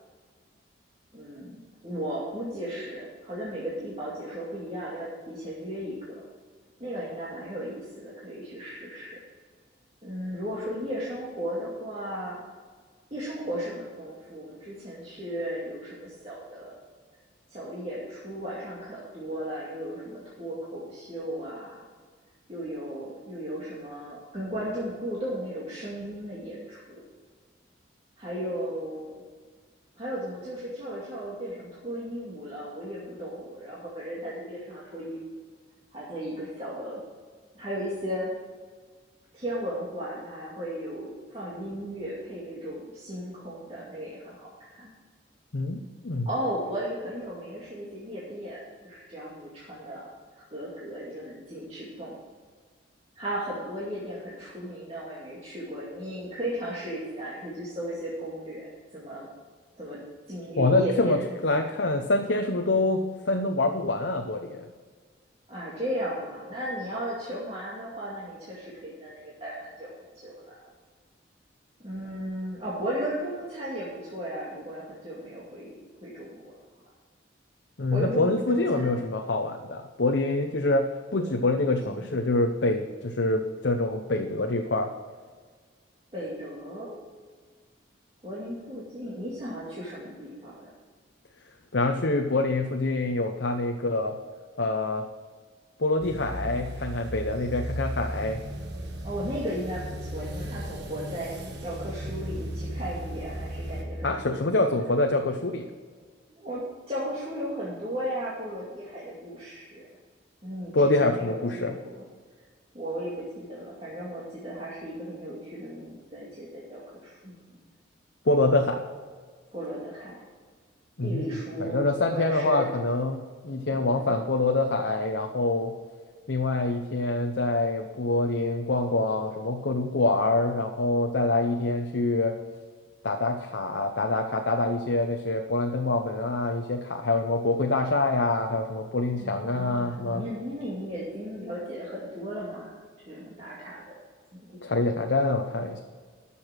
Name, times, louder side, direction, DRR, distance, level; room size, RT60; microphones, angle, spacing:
voice 1, 1.1-6.2 6.8-9.2 10.0-12.4 13.1-16.8 17.5-21.9 22.5-27.0 28.2-29.2 30.0-35.2 35.9-37.0 37.5-38.4 39.3-44.9 46.2-52.2 53.2-58.7 58.9-59.3 59.8-61.6 65.5-70.6 71.8-76.5 77.9-79.1 81.1-82.2 86.1-87.1 88.2-90.7 99.0-104.4 106.3-109.9 110.4-112.0 112.7-117.6 119.5-120.2 121.0-121.8 122.1-122.7 123.7-124.1 139.2-142.7 143.1-144.0 144.3-144.6, equal, 30° right, -8 dB, 2.4 m, -35 dB
voice 2, 45.5-46.3 60.6-64.7 77.8-80.9 81.1-84.9 91.7-94.2 94.6-95.0 95.8-98.4 104.0-105.6 110.7-111.7 118.3-118.8 121.0-121.3 121.6-125.7 126.3-132.3 133.0-140.2 144.6-145.8, left 2 dB, 65° left, 3 dB, 0.8 m, -25 dB
sound 1, 96.0-103.8, right 1 dB, 60° right, 1.4 m, -35 dB
12.0 x 7.1 x 6.3 m, 1.5 s
head